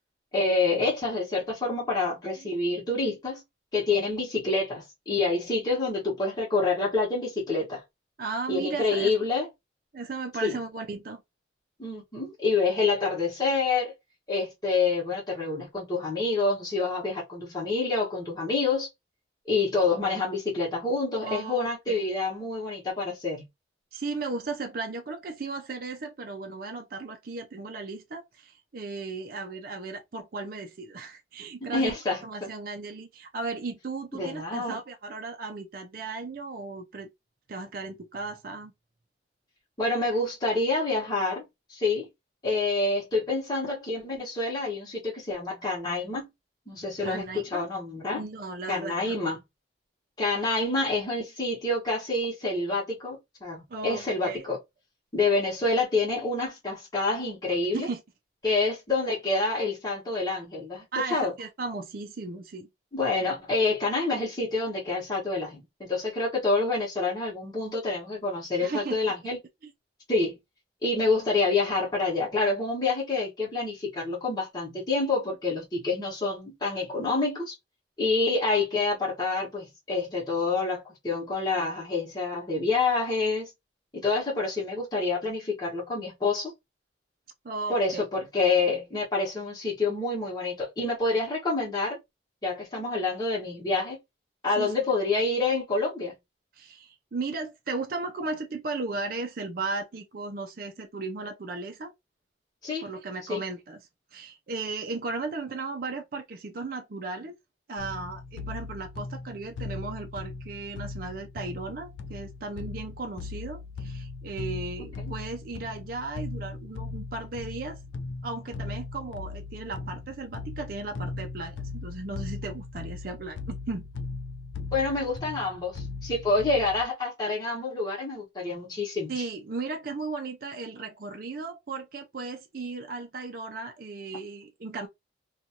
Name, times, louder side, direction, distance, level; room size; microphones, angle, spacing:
voice 1, 0.3-3.4 3.7-7.8 8.5-9.5 10.4-10.6 11.8-13.9 14.3-18.9 19.4-23.5 31.7-32.5 34.1-34.8 39.8-41.4 41.7-42.1 42.4-46.3 46.7-48.2 48.7-49.4 50.2-54.6 55.1-57.9 58.4-60.8 61.1-61.3 62.9-69.4 70.1-70.4 70.8-77.5 78.0-83.5 83.9-86.5 87.7-92.0 92.4-94.0 94.4-96.1 102.6-102.8 103.3-103.4 115.0-115.1 124.7-129.3, left 3 dB, 20° left, 1.0 m, -27 dB
voice 2, 8.2-9.1 9.9-11.2 21.2-22.0 23.9-31.9 32.2-37.1 37.5-38.7 46.8-47.7 48.1-49.2 53.7-54.4 57.7-58.0 58.4-58.6 60.9-62.7 68.6-69.1 69.6-69.7 87.4-88.0 94.6-94.7 96.6-101.9 102.8-103.8 104.1-107.3 107.7-117.8 118.2-123.9 129.1-134.9, right 3 dB, 50° right, 0.5 m, -36 dB
sound 1, 107.8-126.8, left 3 dB, 90° left, 0.4 m, -38 dB
2.6 x 2.3 x 2.7 m
head